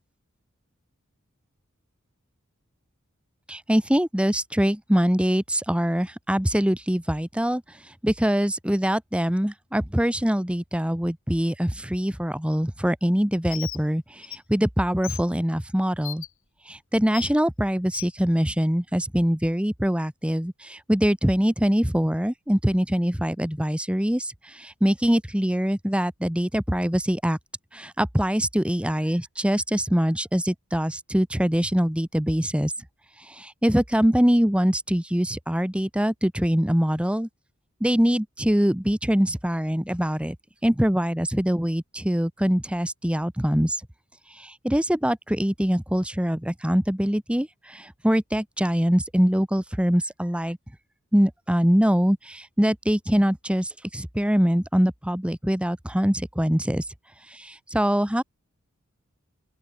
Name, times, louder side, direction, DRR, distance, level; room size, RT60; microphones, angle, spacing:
voice 1, 3.5-7.6 8.0-16.2 16.7-27.4 27.7-32.7 33.3-37.3 37.8-40.4 40.6-43.8 44.4-50.6 51.1-56.8 57.3-58.2, equal, 5° right, 1.3 m, -23 dB
Bird, 13.5-13.8 14.2-14.4 15.0-15.2 16.0-16.3 17.1-17.3 17.9-18.1, left 12 dB, 65° left, 6.3 m, -35 dB
open air
head